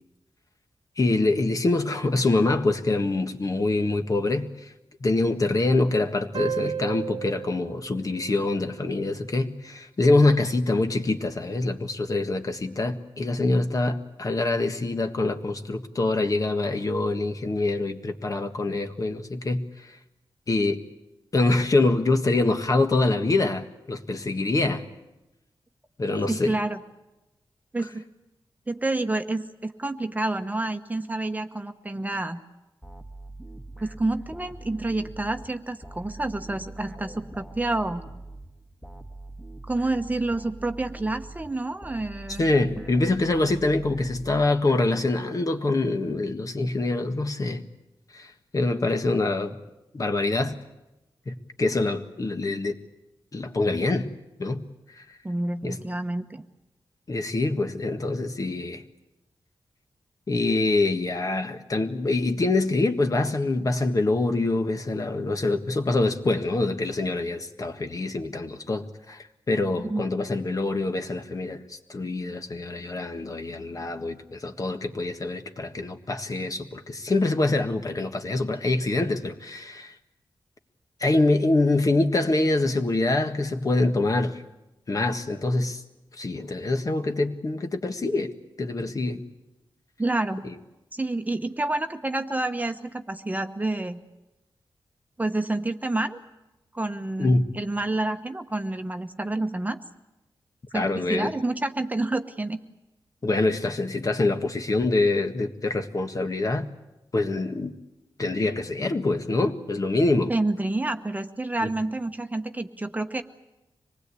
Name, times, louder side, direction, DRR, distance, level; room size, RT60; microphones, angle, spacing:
voice 1, 1.0-4.5 5.0-19.6 20.5-20.8 21.3-24.8 26.0-26.5 42.4-47.6 48.1-49.6 49.9-50.5 51.3-52.7 53.3-54.1 54.4-54.6 55.0-55.1 55.6-55.8 57.1-58.8 60.3-79.9 81.0-84.4 84.9-85.8 86.2-88.3 88.6-89.2 97.2-97.5 100.7-101.3 103.2-106.7 107.1-107.7 108.2-110.3 111.6-111.7, left 2 dB, 40° left, 6 dB, 1.6 m, -25 dB
sound 1, 6.3-9.5, right 8 dB, 75° right, 0.9 m, -35 dB
voice 2, 26.3-26.8 27.7-28.0 28.7-32.4 33.8-38.0 39.7-42.4 55.2-56.4 69.9-70.0 90.0-90.4 90.9-94.0 95.2-96.2 96.7-99.8 100.7-102.6 110.3-113.2, right 2 dB, 20° right, 6 dB, 1.1 m, -28 dB
sound 2, 32.8-45.0, right 2 dB, ahead, 1.5 m, -43 dB
25.5 x 20.0 x 8.4 m, 0.99 s
wide cardioid pair, 110°, 9 cm